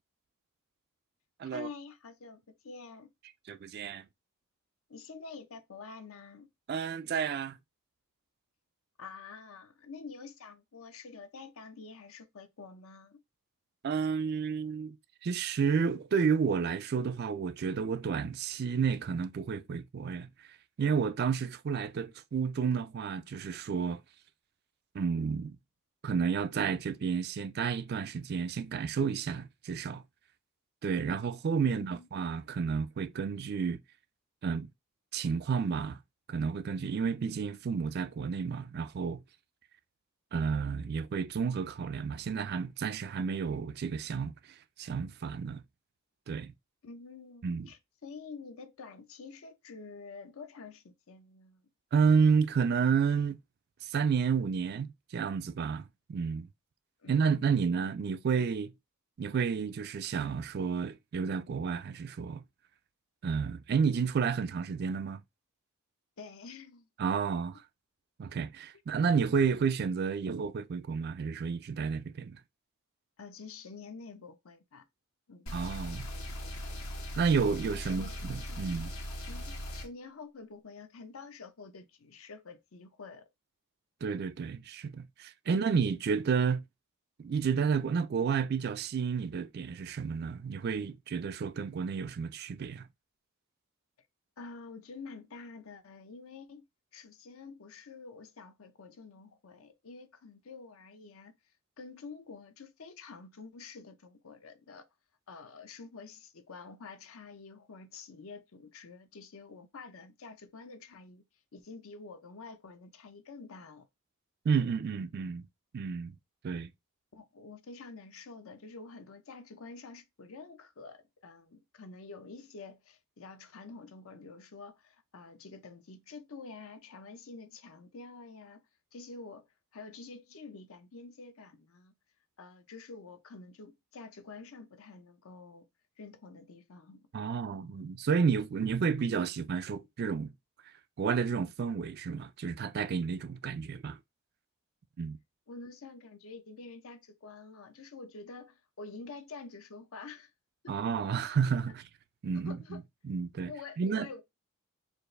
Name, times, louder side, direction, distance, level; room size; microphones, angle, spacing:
voice 1, 1.5-3.1 4.9-6.5 9.0-13.2 31.6-32.1 46.8-51.6 57.0-57.8 66.2-66.9 73.2-74.8 75.3-75.5 77.8-78.7 79.3-83.2 94.4-96.6 96.9-101.3 101.8-104.9 105.3-111.2 111.5-113.9 117.1-128.6 128.9-129.5 129.7-131.9 132.4-135.7 136.0-137.1 145.5-150.3 150.6-150.7 152.4-152.8 153.4-154.2, left 4 dB, 65° left, 0.6 m, -48 dB
voice 2, 3.5-4.0 6.7-7.6 13.8-15.0 15.2-20.3 20.8-24.0 24.9-25.6 26.0-30.0 30.8-33.8 34.4-34.7 35.1-36.0 36.3-39.2 40.3-44.3 44.8-45.6 46.3-46.5 47.4-47.7 51.9-53.4 53.8-56.5 57.1-58.7 59.2-62.4 63.2-65.2 67.0-67.6 68.2-72.4 75.5-76.1 77.2-78.9 84.0-86.6 87.2-92.8 114.5-115.4 115.7-116.1 116.4-116.7 137.1-140.3 141.0-144.0 145.0-145.2 150.7-151.8 152.2-152.8 153.1-153.5 153.8-154.1, right 6 dB, 45° right, 0.3 m, -31 dB
sound 1, 75.5-79.9, left 1 dB, 85° left, 1.9 m, -39 dB
4.4 x 2.5 x 3.1 m
head